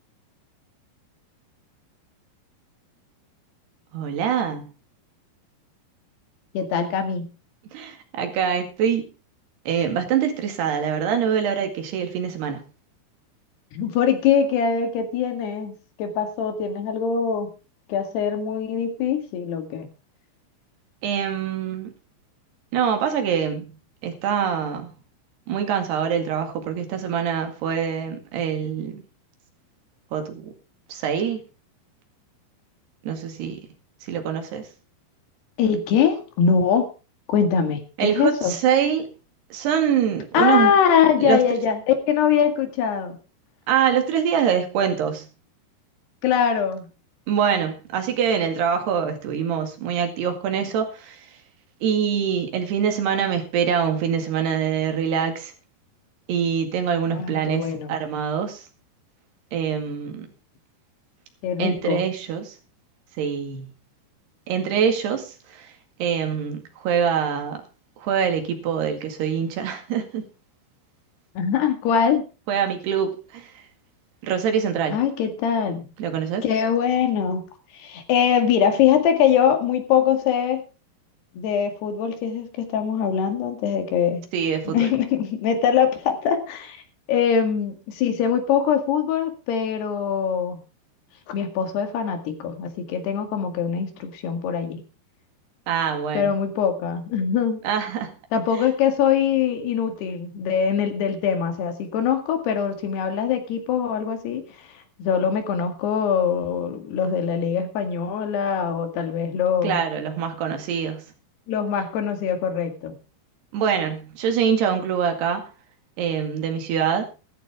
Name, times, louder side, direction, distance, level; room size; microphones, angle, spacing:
voice 1, 3.9-4.6 7.7-9.1 9.7-12.6 21.0-21.9 22.7-23.8 24.0-24.9 25.5-29.0 30.1-30.5 30.9-31.4 33.0-33.7 34.0-34.7 38.0-39.1 39.5-40.7 41.2-41.4 43.7-45.3 47.3-51.3 51.8-55.5 56.3-58.6 59.5-60.3 61.6-62.6 63.2-63.7 64.5-65.7 66.0-67.6 68.0-70.2 72.5-73.5 74.2-75.0 76.0-76.5 84.3-84.9 95.7-96.3 97.6-98.1 109.6-111.1 113.5-115.5 116.0-117.1, right 7 dB, 80° right, 4.1 m, -24 dB
voice 2, 6.5-7.3 13.7-15.7 16.0-17.5 17.9-19.9 35.6-36.9 37.3-38.6 40.3-43.2 46.2-46.9 57.1-57.9 61.4-62.0 71.4-72.3 74.9-75.9 76.4-77.5 77.7-80.6 81.3-84.3 84.7-86.8 87.1-90.6 91.3-94.8 96.1-97.6 98.3-104.7 105.0-109.8 111.5-113.0, left 7 dB, 80° left, 4.1 m, -22 dB
14.5 x 13.5 x 3.6 m
omnidirectional pair, 4.7 m